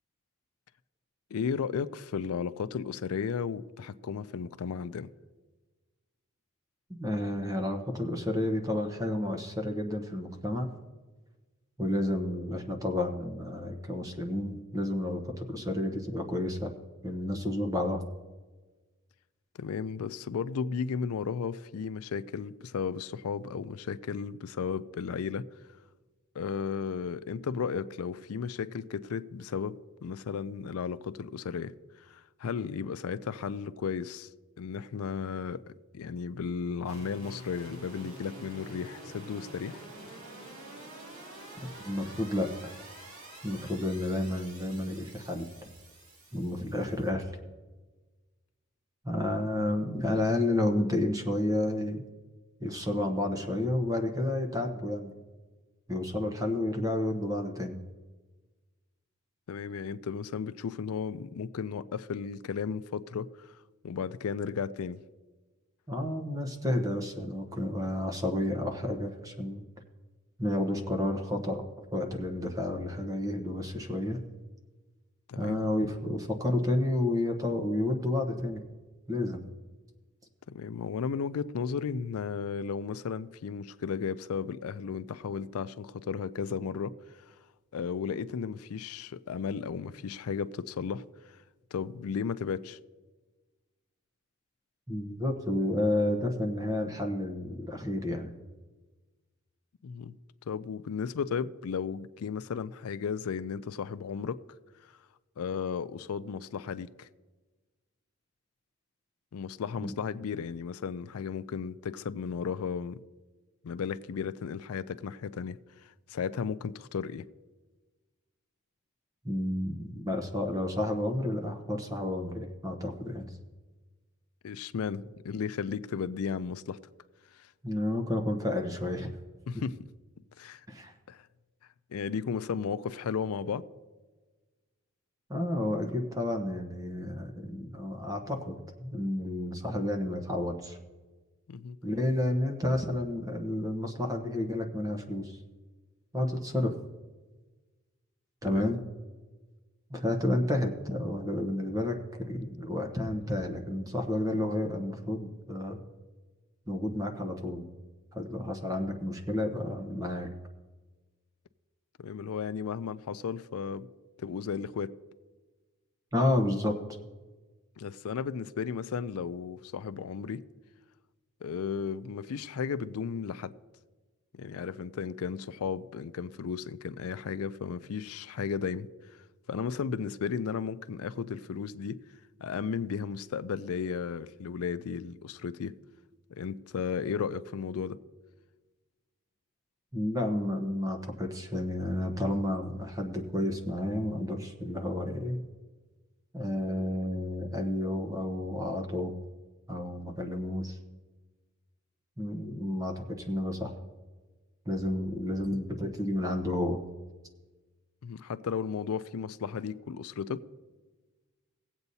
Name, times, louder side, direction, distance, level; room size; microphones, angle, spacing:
voice 1, 1.3-5.1 19.6-25.4 26.3-34.3 34.6-39.8 59.5-63.5 63.8-65.0 75.3-75.6 80.5-86.9 87.3-87.4 87.7-91.0 91.7-92.8 99.8-100.2 100.5-104.4 105.4-107.1 109.3-113.0 113.6-117.2 124.4-126.8 127.4-127.5 129.5-129.9 130.4-130.6 131.1-131.3 131.9-133.6 141.5-141.8 148.5-148.7 162.0-163.9 164.2-164.9 167.8-170.4 171.4-173.5 174.3-178.9 179.5-182.0 182.4-185.7 186.3-188.0 208.0-210.4, left 6 dB, 80° left, 0.4 m, -34 dB
voice 2, 7.0-10.7 11.8-16.7 17.0-18.1 41.8-42.7 43.4-45.5 46.3-47.3 49.0-52.0 52.6-55.1 55.9-57.8 65.9-69.6 70.4-71.6 71.9-74.2 75.4-78.6 79.1-79.4 94.9-98.3 109.8-109.9 119.2-123.4 127.6-129.1 130.7-130.9 135.3-140.8 141.8-145.4 146.1-146.7 148.4-148.8 149.9-155.8 156.7-157.6 158.1-160.3 166.1-166.8 189.9-195.4 196.3-199.1 199.7-200.8 202.2-203.7 204.7-206.8, left 1 dB, 15° right, 1.0 m, -31 dB
sound 1, 36.8-47.1, right 1 dB, 70° right, 2.4 m, -47 dB
19.0 x 8.0 x 2.7 m
head